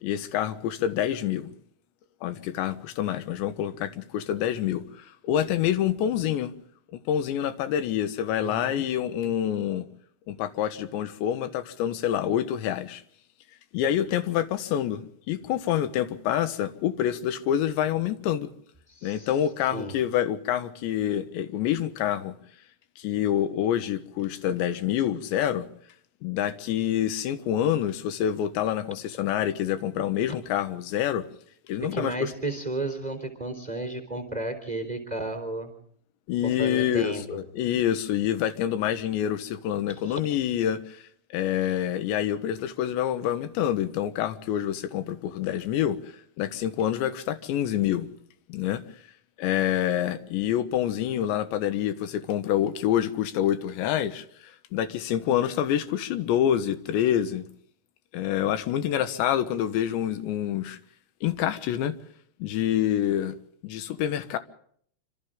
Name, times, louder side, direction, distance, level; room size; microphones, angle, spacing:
voice 1, 0.0-1.5 2.2-6.5 6.9-9.9 10.3-13.0 13.7-18.5 19.0-22.3 23.0-25.7 26.2-31.2 31.7-32.3 36.3-41.0 41.3-48.1 48.5-48.8 49.4-57.4 58.1-60.8 61.2-62.0 62.4-63.4 63.6-64.4, left 10 dB, 85° left, 3.5 m, -27 dB
voice 2, 8.4-8.8 18.9-19.3 19.7-20.0 31.8-35.7 36.4-37.2 39.9-40.2, right 2 dB, 10° right, 3.0 m, -33 dB
27.0 x 26.0 x 3.8 m
omnidirectional pair, 5.1 m